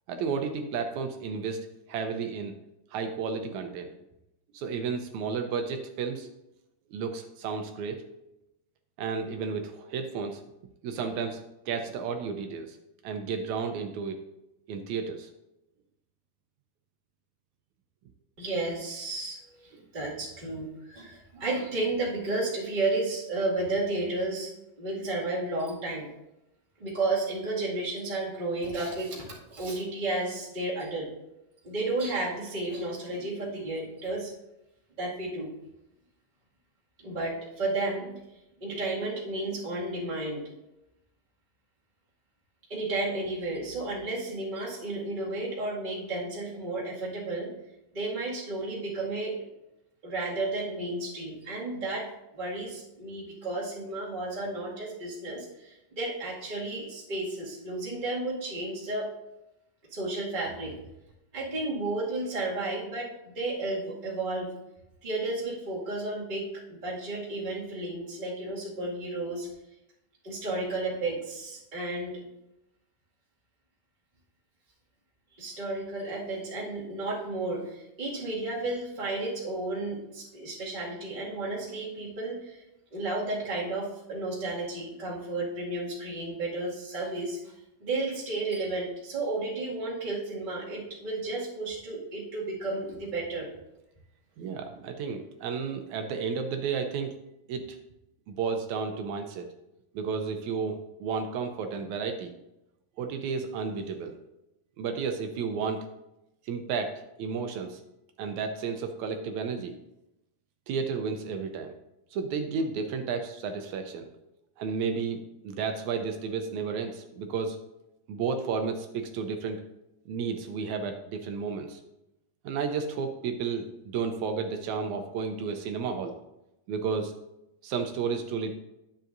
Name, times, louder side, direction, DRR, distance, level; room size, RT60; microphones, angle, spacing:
voice 1, 0.1-2.6 2.9-3.9 4.5-6.3 6.9-8.0 9.0-10.4 10.8-12.8 13.0-14.2 14.7-15.3 94.4-97.1 97.5-97.8 98.3-99.5 99.9-102.4 103.0-104.2 104.8-105.9 106.5-107.8 108.2-109.8 110.7-111.7 112.1-114.1 114.6-117.6 118.1-119.6 120.1-121.8 122.4-126.1 126.7-127.1 127.6-128.5, right 5 dB, 75° right, 6 dB, 1.8 m, -32 dB
voice 2, 18.4-24.5 24.8-26.1 26.8-31.1 31.6-34.3 35.0-35.5 37.0-38.2 38.6-40.4 42.7-47.5 47.9-49.5 50.0-59.2 59.9-60.8 61.3-64.5 65.0-69.5 70.2-72.3 75.3-82.6 82.9-93.5, right 2 dB, 20° right, -6 dB, 1.5 m, -32 dB
10.5 x 7.6 x 2.6 m, 0.90 s
omnidirectional pair, 3.8 m